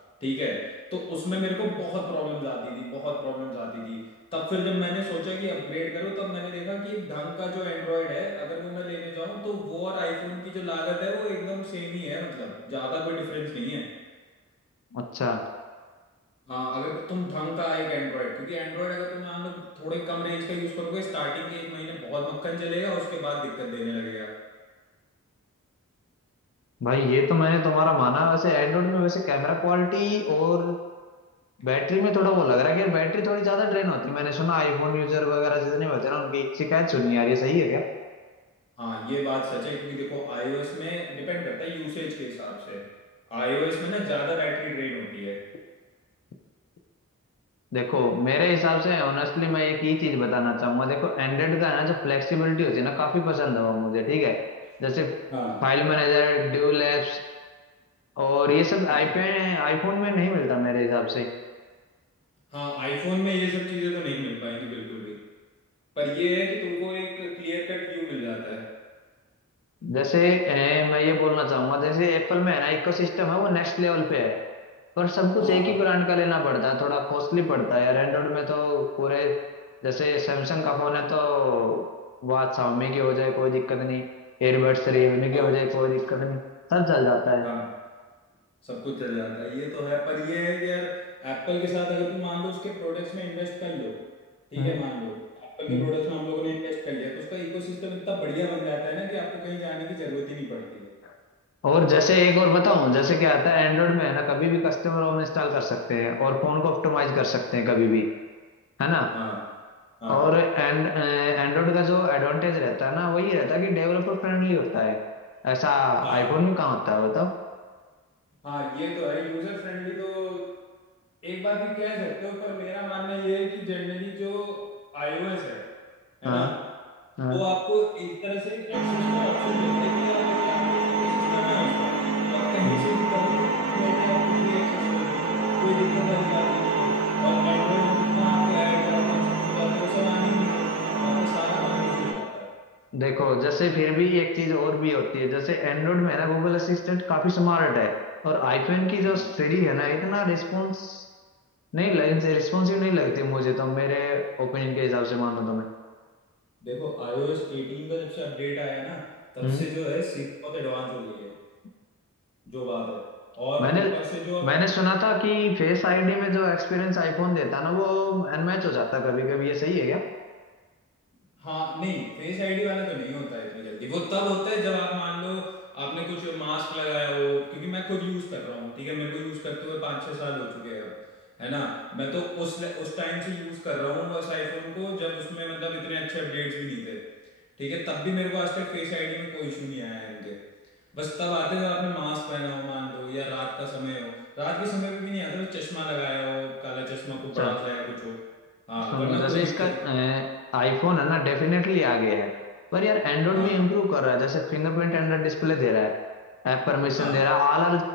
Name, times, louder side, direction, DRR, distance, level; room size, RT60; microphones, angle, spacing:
voice 1, 0.2-13.9 16.5-24.3 38.8-42.9 43.3-45.4 55.3-55.6 58.9-59.0 62.5-65.2 66.0-68.6 75.4-75.8 85.3-85.5 87.4-87.6 88.6-94.0 94.5-95.2 95.6-100.9 109.1-109.4 110.0-110.2 116.0-116.3 118.4-120.5 121.2-124.6 124.9-125.6 126.2-126.5 127.3-132.0 132.3-135.3 135.6-140.7 141.0-142.5 149.0-149.3 156.6-159.1 159.3-161.4 162.5-163.0 163.4-164.5 171.4-180.9 181.4-187.0 187.6-190.4 190.9-198.2 198.7-199.8 203.3-203.6 206.9-207.2, left 1 dB, 25° left, -4 dB, 0.6 m, -30 dB
voice 2, 14.9-15.4 26.8-30.8 31.6-37.8 47.7-54.4 54.8-55.1 55.6-57.2 58.2-61.3 69.8-74.4 75.0-79.4 79.8-81.8 82.2-84.1 84.4-86.4 86.7-87.5 94.6-94.8 95.7-95.9 101.6-108.0 108.8-109.1 110.1-115.0 115.4-117.3 126.2-126.5 127.2-127.4 132.6-132.8 142.9-147.9 148.2-151.0 151.7-155.6 159.4-159.6 163.6-163.9 164.4-170.0 197.4-197.5 198.9-202.3 202.7-205.9 206.4-207.8, left 4 dB, 65° left, 5 dB, 0.3 m, -23 dB
sound 1, 128.7-142.1, right 3 dB, 65° right, 0.3 m, -25 dB
3.0 x 2.0 x 4.0 m, 1.4 s
head